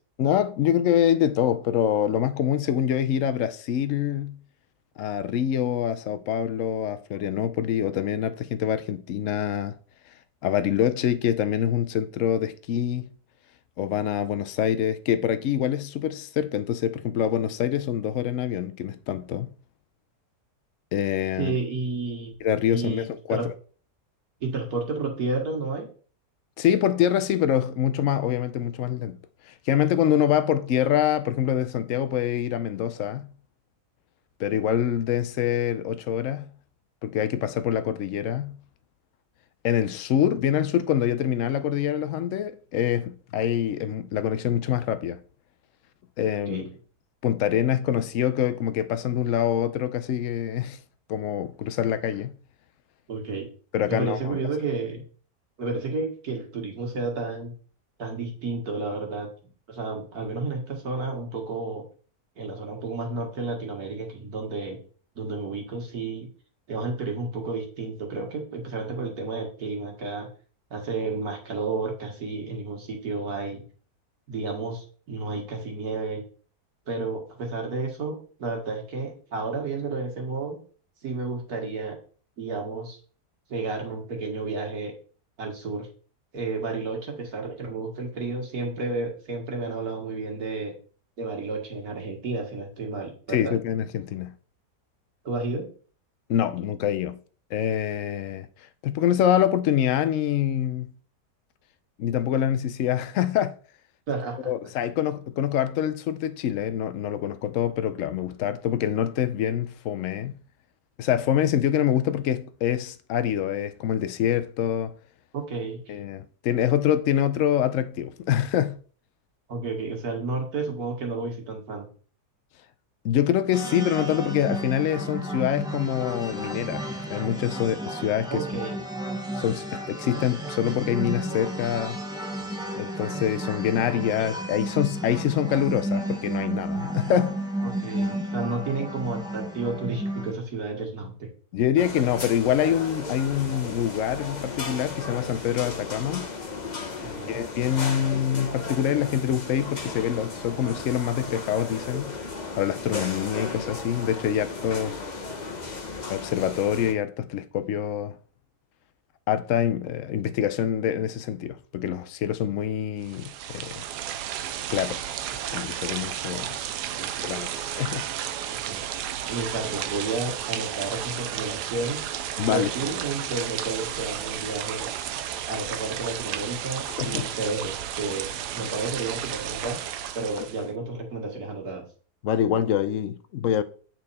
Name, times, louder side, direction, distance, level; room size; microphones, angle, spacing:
voice 1, 0.2-4.4 5.0-9.7 10.4-13.1 13.8-19.5 20.9-21.5 22.4-23.4 26.6-29.2 29.5-33.3 34.4-36.5 37.0-38.6 39.6-45.2 46.2-46.6 47.2-50.8 51.1-52.3 53.7-54.4 93.3-94.3 96.3-97.2 97.5-98.5 98.8-100.9 102.0-103.5 104.5-110.3 111.0-114.9 115.9-118.8 123.0-126.8 127.1-128.4 129.4-132.0 132.8-137.4 141.5-146.3 147.3-152.2 152.6-155.1 156.1-158.2 159.3-163.8 164.7-165.1 165.5-166.6 167.2-168.1 172.4-172.7 176.9-177.3 182.2-183.6, left 10 dB, 70° left, 0.8 m, -25 dB
voice 2, 21.4-22.4 22.7-23.5 24.4-25.9 46.5-46.8 53.1-53.5 53.9-55.0 55.6-57.5 58.0-61.8 62.4-64.8 65.2-66.3 66.7-70.3 70.7-73.6 74.3-76.2 76.9-80.6 81.0-82.0 82.4-83.0 83.5-84.9 85.4-85.9 86.3-90.7 91.2-93.5 95.2-95.7 104.1-104.5 115.3-115.8 119.5-121.9 128.3-128.7 134.2-134.3 137.6-141.3 147.0-147.4 148.0-148.1 166.6-167.4 168.5-168.9 169.3-172.0 172.5-174.9 175.4-179.8 180.1-181.8, right 3 dB, 65° right, 2.2 m, -31 dB
sound 1, 123.5-140.3, right 1 dB, 5° right, 0.6 m, -32 dB
sound 2, 141.8-156.9, left 4 dB, 35° left, 0.8 m, -35 dB
sound 3, 163.0-180.7, right 10 dB, 85° right, 1.2 m, -33 dB
8.5 x 4.3 x 4.1 m
omnidirectional pair, 1.8 m